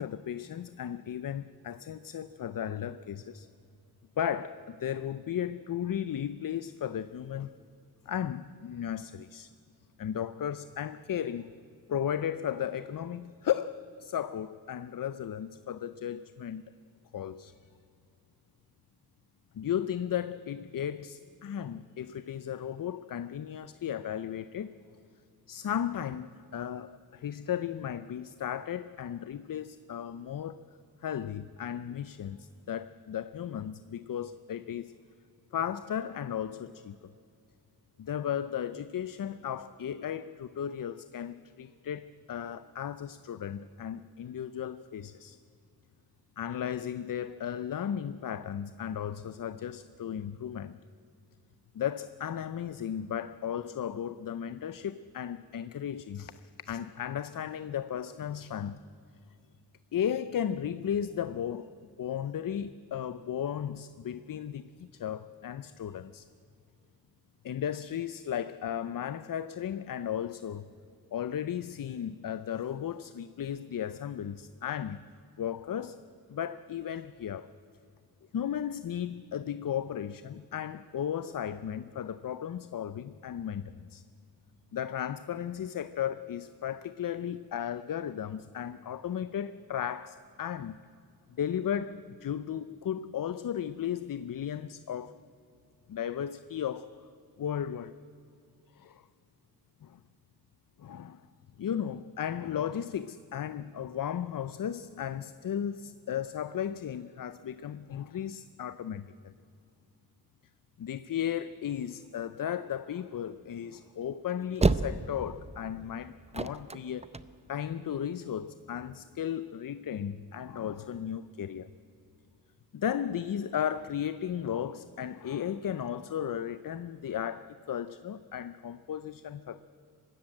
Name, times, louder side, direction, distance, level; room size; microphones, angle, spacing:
voice 1, 0.0-3.5 4.2-7.5 8.1-9.5 10.0-11.5 11.9-16.7 17.1-17.5 19.5-24.8 25.5-30.6 31.0-34.9 35.5-37.1 38.0-45.4 46.4-50.8 51.7-58.8 59.9-66.3 67.4-70.7 71.1-75.0 75.4-76.0 76.3-77.5 78.3-84.0 84.7-90.8 91.4-95.2 95.9-96.9 97.4-97.9 98.7-99.0 99.8-100.0 100.8-101.2 101.6-109.3 110.8-117.1 117.5-121.7 122.7-129.6, left 9 dB, 60° left, 0.5 m, -35 dB
sound 1, 112.9-118.1, right 3 dB, 15° right, 0.5 m, -30 dB
23.5 x 13.5 x 8.8 m
wide cardioid pair, 145°, 38 cm